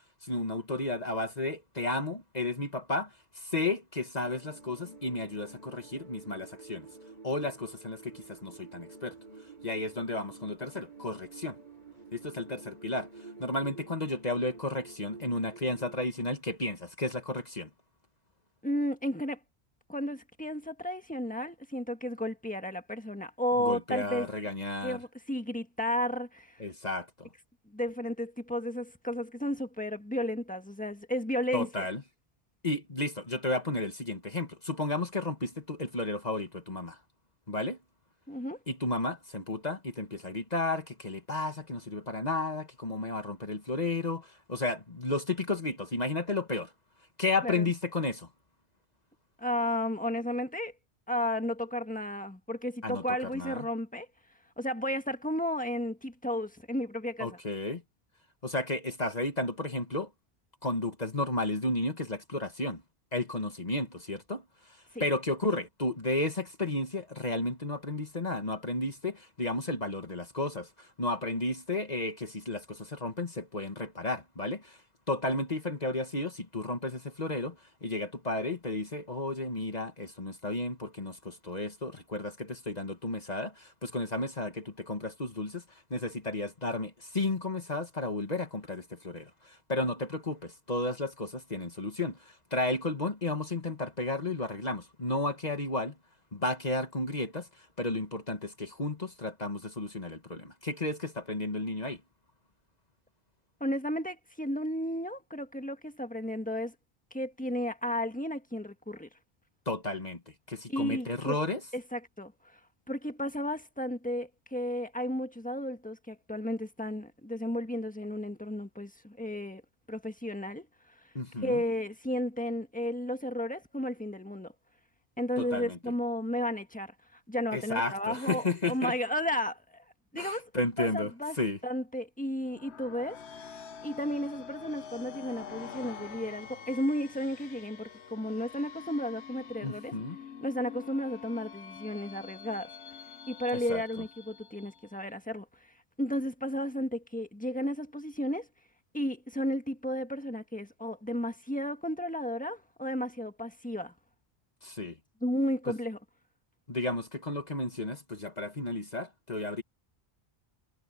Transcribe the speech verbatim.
sino una autoridad a base de te amo, eres mi papá, sé que sabes las cosas y me ayudas a corregir mis malas acciones o las cosas en las que quizás no soy tan experto. Y ahí es donde vamos con lo tercero, corrección. Esto es el tercer pilar. Normalmente cuando yo te hablo de corrección en una crianza tradicional, ¿qué piensas? ¿Qué es la corrección? Mm, en cre- cuando es crianza tradicional, siento que es golpear a la persona o tal Golpear, vez regañar. er, sí gritar, Exacto. ex- diferentes tipos de esas cosas que son súper violentas, o sea, es, es violencia. Total. Y listo, yo te voy a poner el siguiente ejemplo. Supongamos que rompiste tu- el florero favorito de tu mamá, ¿vale? Ujú. Y tu mamá se emputa y te empieza a gritar que qué le pasa, que no sirve para nada, que cómo me va a romper el florero. O sea, los típicos gritos. Imagínate lo peor. ¿Qué Claro. aprendiste con eso? Am, honestamente, a no tocar nada, porque si A no toco algo tocar y se nada. rompe, o sea, voy a estar como en tiptoes en mi propia casa. Ok. O sea que estás evitando, por ejemplo, conductas normales de un niño, que es la exploración, el conocimiento, ¿cierto? Sí, Pero ¿qué ocurre? Tú de esa experiencia realmente no aprendiste nada, no aprendiste, digamos, el valor de las cosas, no aprendiste eh, que si las cosas se rompen se pueden reparar, ¿vale? Totalmente diferente habría sido si tú rompes ese florero y llega tu padre y te dice, oye, mira, esto no está bien porque nos costó esto, ¿recuerdas que te estoy dando tu mesada? Pues con esa mesada que tú te compras tus dulces, necesitarías darme cinco mesadas para volver a comprar este florero. Pero no te preocupes, todas las cosas tienen solución. Trae el colbón y vamos a intentar pegarlo y lo arreglamos. No va a quedar igual, va a quedar con grietas, pero lo importante es que juntos tratamos de solucionar el problema. ¿Qué crees que está aprendiendo el niño ahí? honestamente, siendo un niño, creo que lo que está aprendiendo es que tiene a alguien a quien recurrir. Totalmente. Que si comete Y que, errores, exacto, porque pasa bastante que hay muchos adultos que actualmente están desenvolviéndose en un entorno, pues, eh, profesional, ujú, que sienten eh, los errores como el fin del mundo. Entonces es totalmente. como me van a echar, ya no va a tener Exacto. trabajo, oh my God, o sea, digamos, Te pasa entiendo, sí. bastante y, y tú ves, y también esas personas cuando llegan a posiciones de liderazgo, es muy extraño que lleguen porque como no están acostumbrados a cometer errores, Ujú, no están acostumbrados a tomar decisiones arriesgadas. Y para liderar un exacto. equipo tú tienes que saber hacerlo. Entonces pasa bastante que llegan a esas posiciones y son el tipo de persona que es o demasiado controladora o demasiado pasiva. Sí. Muy Pues complejo. digamos que con lo que mencionas, pues ya para finalizar, te voy a abrir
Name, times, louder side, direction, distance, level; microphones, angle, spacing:
voice 1, 0.2-6.9 7.2-9.2 9.6-11.6 12.1-17.7 23.5-25.0 26.6-27.3 31.5-32.0 32.6-37.0 37.5-37.8 38.7-46.7 47.2-48.3 52.8-53.7 57.2-57.8 58.4-60.1 60.6-62.8 63.1-96.0 96.3-102.0 109.7-111.6 121.1-121.6 125.4-125.8 127.5-129.0 130.1-131.6 139.6-140.2 143.5-144.0 154.6-155.0 156.7-159.6, left 2 dB, 40° left, 1.8 m, -33 dB
sound 1, 4.2-16.1, right 4 dB, 45° right, 3.7 m, -50 dB
voice 2, 18.6-19.4 19.9-24.3 24.8-26.6 27.7-31.9 38.3-38.6 47.4-47.6 49.4-50.7 51.1-54.1 54.6-57.3 64.9-65.0 103.6-106.7 107.1-109.1 110.7-111.4 111.7-112.6 112.9-119.6 119.9-120.7 121.4-124.5 125.2-126.9 127.3-129.8 130.1-130.5 130.8-131.3 131.6-133.2 133.5-139.9 140.4-142.7 143.3-145.5 146.0-148.5 148.9-153.9 155.2-156.0, left 1 dB, 10° left, 1.5 m, -33 dB
sound 2, 132.4-145.0, left 7 dB, 85° left, 1.1 m, -46 dB
omnidirectional pair, 1.1 m